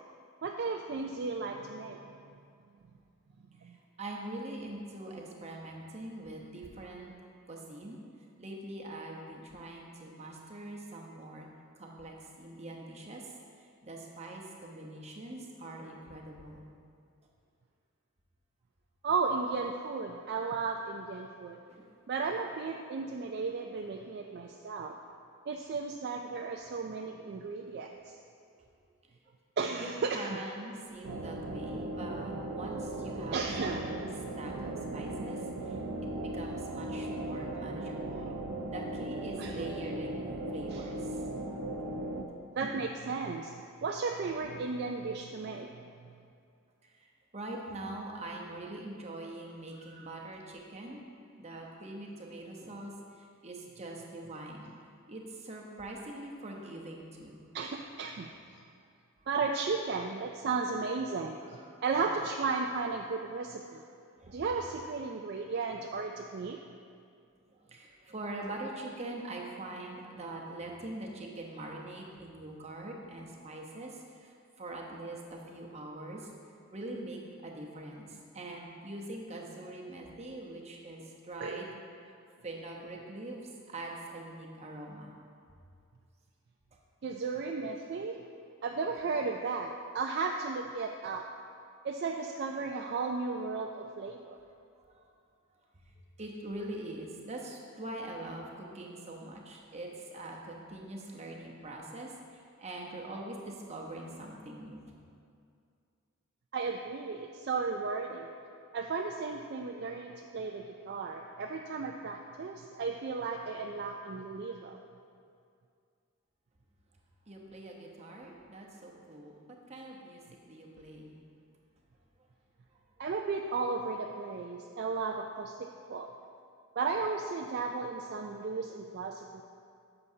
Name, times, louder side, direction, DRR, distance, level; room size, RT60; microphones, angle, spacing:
voice 1, 0.4-2.0 3.6-3.7 19.0-21.6 22.1-25.0 25.5-28.1 29.6-30.4 33.3-33.8 39.4-39.6 40.7-40.9 42.6-45.7 57.5-58.3 59.3-63.8 64.3-66.6 81.4-81.7 87.0-88.2 88.6-91.3 91.8-94.4 106.5-108.3 108.7-114.8 123.0-126.1 126.8-129.4, right 4 dB, 50° right, 3 dB, 0.3 m, -34 dB
voice 2, 3.6-7.1 7.5-8.0 8.4-11.5 11.8-13.3 13.6-16.7 21.7-21.9 24.0-24.2 28.4-28.5 29.8-29.9 30.1-34.1 34.4-35.8 36.2-38.3 38.6-40.2 40.5-41.2 42.6-42.7 44.4-44.5 46.8-51.0 51.4-54.7 55.1-57.4 59.2-59.3 61.4-61.8 63.7-63.8 64.2-64.4 67.5-76.3 76.7-81.7 82.4-85.1 94.3-94.5 94.9-95.0 95.8-95.9 96.2-104.9 117.3-119.4 119.7-121.2, right 1 dB, 30° right, -1 dB, 0.8 m, -43 dB
sound 1, 31.0-42.2, right 1 dB, 80° right, 0.7 m, -37 dB
10.5 x 6.9 x 2.7 m, 2.3 s
head